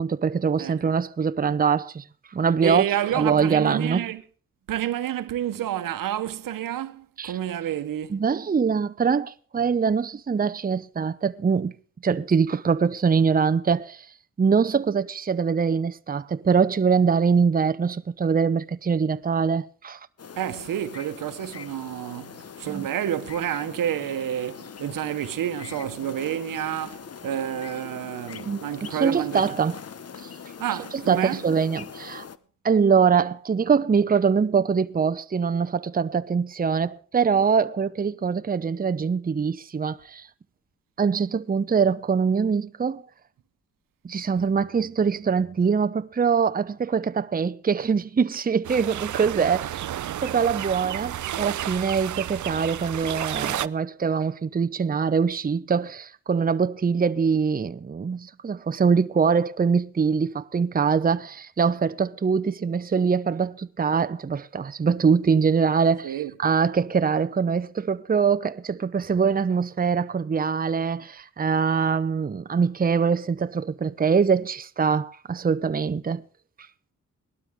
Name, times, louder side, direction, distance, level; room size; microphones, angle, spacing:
voice 1, 0.0-2.0 2.3-2.8 3.1-4.0 7.2-7.3 8.1-11.7 12.0-14.0 14.4-20.0 22.7-22.8 28.5-29.8 31.1-32.2 32.6-40.3 41.0-43.0 44.0-49.8 50.2-76.2, right 6 dB, 25° right, 0.7 m, -23 dB
voice 2, 2.6-4.2 4.7-8.1 20.4-29.4 30.6-31.4 66.0-66.3, right 10 dB, 85° right, 1.0 m, -29 dB
Bullfinch Calls in UK, 20.2-32.4, left 6 dB, 50° left, 1.0 m, -42 dB
sound 1, 48.6-53.7, right 12 dB, 65° right, 0.6 m, -31 dB
18.5 x 12.5 x 3.6 m
cardioid pair, 70°, 32 cm